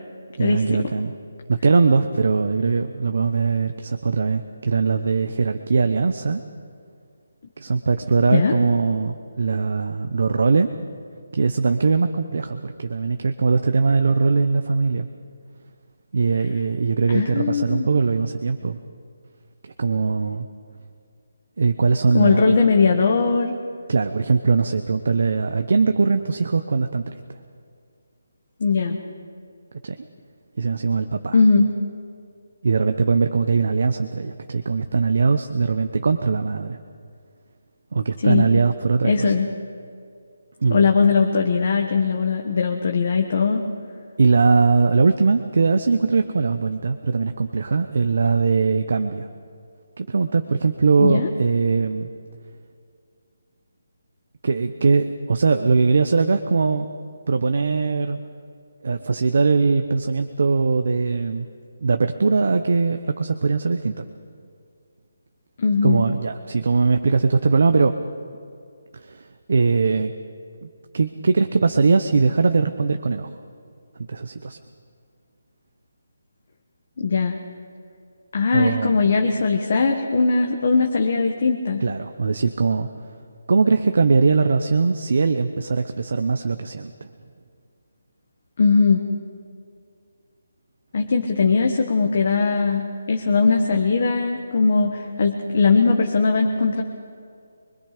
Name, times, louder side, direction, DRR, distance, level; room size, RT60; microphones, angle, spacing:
voice 1, 0.4-1.1 1.5-6.4 7.6-10.7 11.3-15.1 16.1-18.8 19.8-20.5 21.6-22.5 23.9-27.0 29.8-30.1 30.6-31.4 32.6-36.8 37.9-39.3 40.6-40.9 44.2-49.3 50.0-52.1 54.4-56.9 57.3-58.2 58.8-61.5 61.8-64.0 65.8-68.0 68.9-70.1 70.6-70.7 70.9-73.3 74.1-74.6 78.5-78.9 81.8-82.9 83.5-86.9, right 4 dB, 50° right, 8 dB, 0.8 m, -20 dB
voice 2, 17.1-17.9 22.1-23.6 28.6-29.0 31.3-31.7 38.2-38.5 39.0-39.5 40.7-43.6 51.0-51.3 65.6-66.0 77.0-77.3 78.3-81.8 88.6-89.0 90.9-96.8, left 4 dB, 35° left, 3 dB, 1.2 m, -19 dB
24.5 x 22.0 x 5.0 m, 2.3 s
hypercardioid pair, 175°, 0 cm